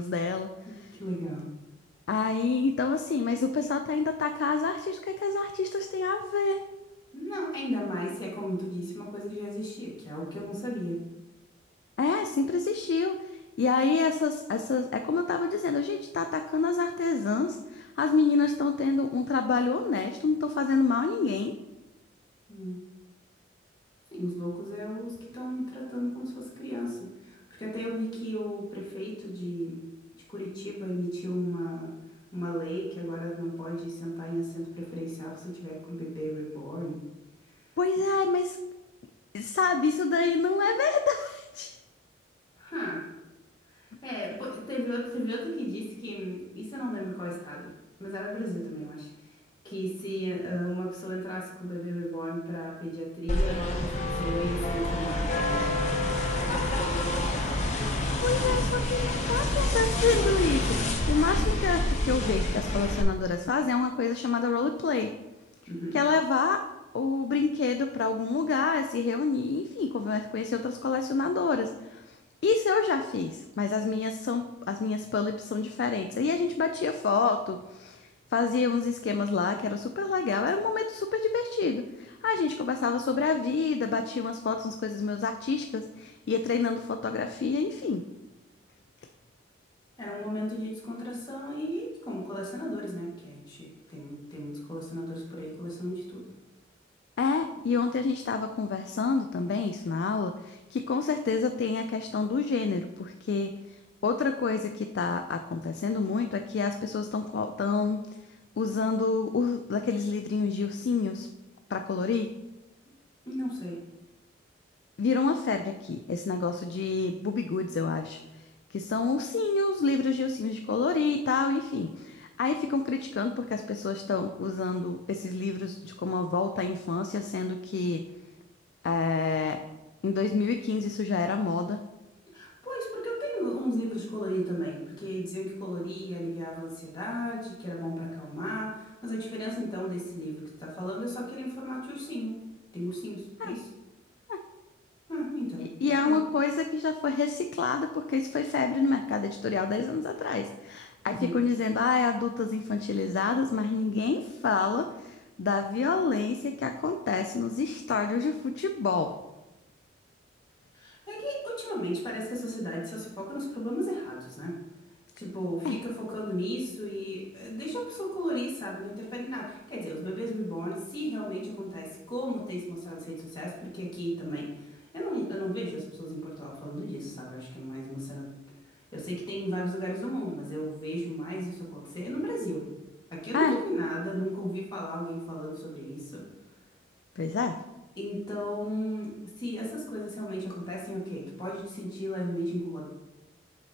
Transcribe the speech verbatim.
dela. Que legal. Aí, então assim, mas o pessoal tá, ainda tá com as artistas, o que é que as artistas têm a ver? Não, ainda mais se é, como tu disse, uma coisa que já existia, que é algo que eu não sabia. É, sempre existiu. E aí, essas, essas, é como eu tava dizendo, a gente tá atacando as artesãs, as meninas estão tendo um trabalho honesto, não estão fazendo mal a ninguém. Hum. Sim, os loucos é os que estão tratando como se fosse criança. Porque até eu vi que o prefeito de, de Curitiba emitiu uma, uma lei que agora não pode sentar em assento preferencial se tiver com bebê reborn. Pois é, mas sabe, isso daí não é verdade. Hum. É, teve outro, teve outro que disse que, isso eu não lembro qual estado, mas era Brasil também, eu acho, que se uh, uma pessoa entrasse com o bebê reborn pra pediatria, ela seria Pois é, só que não tá acontecendo isso. O máximo que eu vejo que as colecionadoras fazem é uma coisa chamada roleplay, uhum. que é levar o brinquedo pra algum lugar, se reunir, enfim, conhecer outras colecionadoras. Isso eu já fiz, mas as minhas são, as minhas pull-ups são diferentes. Aí a gente batia foto, fazia uns esquemas lá que era super legal, era um momento super divertido. Aí a gente conversava sobre a vida, batia umas fotos, umas coisas meus artísticas, ia treinando fotografia, enfim. Era um momento de descontração e como colecionadores, né? Porque a gente tem, tem muitos colecionadores por aí colecionando de tudo. É, e ontem a gente estava conversando também, isso na aula, que com certeza tem a questão do gênero, porque outra coisa que está acontecendo muito é que as pessoas estão usando o, aqueles livrinhos de ursinhos para colorir. Não sei. Virou uma febre aqui, esse negócio de Booby Goods, eu acho, que são ursinhos, livros de ursinhos de colorir e tal, enfim. Aí ficam criticando porque as pessoas estão usando esses livros de como uma volta à infância, sendo que é, em dois mil e quinze isso já era moda. Pois, porque eu tenho uns livros de colorir também, porque diziam que colorir aliviava a ansiedade, que era bom para acalmar, mas a diferença então desse livro que tu tá falando é só que ele é em formato de ursinho. Tem ursinhos, é isso? É. Ah, então. E, e é uma coisa que já foi reciclada, porque isso foi febre no mercado editorial dez anos atrás. Aí ficam dizendo, ah, é adultas infantilizadas, mas ninguém fala da violência que acontece nos estádios de futebol. É que, ultimamente, parece que a sociedade só se foca nos problemas errados, né? Tipo, fica focando nisso e deixa a pessoa colorir, sabe? Não interfere em nada. Quer dizer, os bebês reborn, se realmente acontece como tem se mostrado nas redes sociais, porque aqui também, eu não, eu não vejo as pessoas em Portugal falando disso, sabe? Acho que é mais uma cena... Eu sei que tem em vários lugares do mundo, mas eu vejo mais isso acontecer no Brasil. Aqui eu não vi nada, nunca ouvi falar alguém falando sobre isso. Pois é. Então, se essas coisas realmente acontecem, ok, tu pode te sentir levemente incomodado.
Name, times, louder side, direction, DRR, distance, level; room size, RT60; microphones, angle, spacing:
voice 1, 0.0-0.5 2.1-6.6 12.0-21.5 37.8-38.6 39.3-41.8 58.2-65.1 65.9-66.6 66.9-72.2 72.4-88.0 97.2-103.5 104.0-108.0 108.6-111.3 111.7-112.3 115.0-118.2 118.7-128.0 128.8-129.6 130.0-131.8 143.4-143.6 144.3-144.4 145.8-159.1 165.6-165.8 183.3-183.6 187.2-187.6, left 4 dB, 60° left, 7 dB, 0.3 m, -28 dB
voice 2, 0.7-1.5 7.1-11.0 22.5-22.8 24.1-29.8 30.3-31.9 32.3-37.0 42.6-43.1 43.7-47.7 48.0-49.4 49.6-56.6 58.4-58.6 65.7-66.0 90.0-96.2 113.3-113.8 132.3-142.3 142.7-143.7 145.1-145.7 146.1-146.2 151.1-151.3 160.7-164.6 165.2-178.3 178.9-182.6 183.1-186.2 188.0-192.9, equal, 25° left, -4 dB, 1.7 m, -35 dB
sound 1, 53.3-63.0, left 1 dB, 40° left, 0.7 m, -28 dB
7.4 x 5.9 x 2.8 m, 1.0 s
head